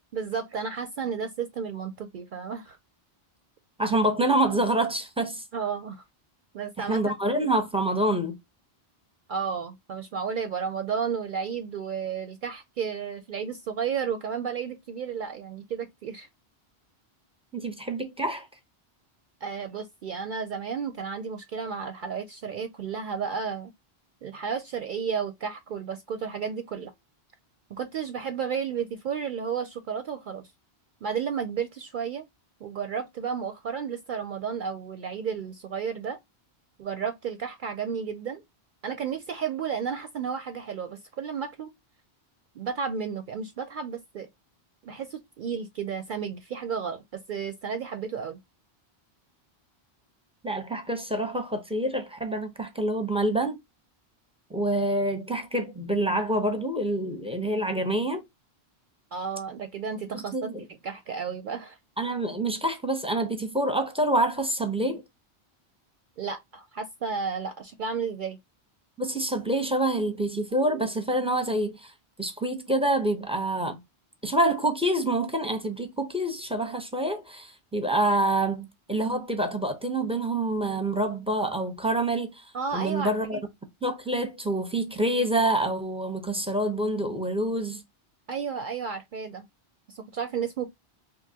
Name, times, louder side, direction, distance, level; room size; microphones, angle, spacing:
voice 1, 0.1-2.8 5.5-6.0 6.5-7.0 9.3-16.3 19.4-23.7 24.2-26.9 27.7-30.5 31.0-32.2 32.6-36.2 36.8-38.4 38.8-41.7 42.6-44.3 44.8-47.0 47.3-48.4 59.1-60.5 60.8-61.8 66.2-68.4 82.5-83.4 88.3-89.5 89.9-90.7, right 6 dB, 60° right, 0.6 m, -32 dB
voice 2, 3.8-5.4 6.8-8.4 17.5-18.5 50.4-53.6 54.5-58.2 60.1-60.7 62.0-65.0 69.0-71.9 72.2-73.8 74.2-82.5 82.7-83.4 83.8-87.8, right 1 dB, 5° right, 0.5 m, -27 dB
3.6 x 2.8 x 2.7 m
omnidirectional pair, 1.1 m